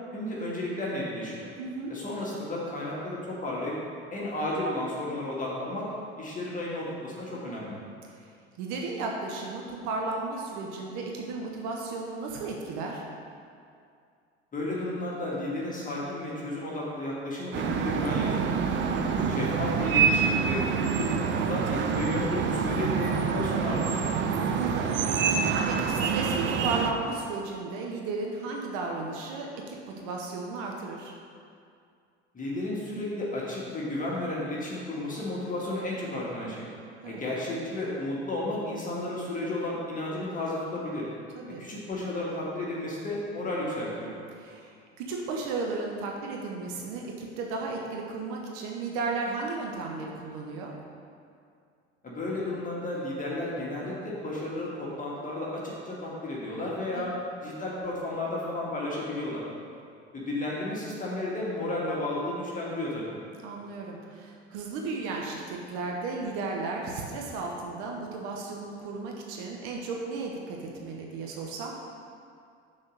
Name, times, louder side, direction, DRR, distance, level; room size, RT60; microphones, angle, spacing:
voice 1, 0.1-1.5 1.9-3.7 4.1-5.9 6.2-7.8 14.5-18.6 19.3-24.1 32.3-36.7 37.0-41.1 41.6-44.2 52.0-59.4 60.1-63.2, left 1 dB, 25° left, -5 dB, 1.6 m, -33 dB
voice 2, 1.6-1.9 8.2-8.3 8.6-13.0 18.7-19.1 24.3-31.1 37.0-37.2 41.3-41.7 44.3-44.7 45.0-50.7 56.9-57.1 63.4-71.7, right 3 dB, 55° right, 0 dB, 1.0 m, -34 dB
sound 1, 17.5-26.9, right 6 dB, 35° right, 0.6 m, -26 dB
6.2 x 4.2 x 6.3 m, 2.3 s
figure-of-eight pair, 65°, 34 cm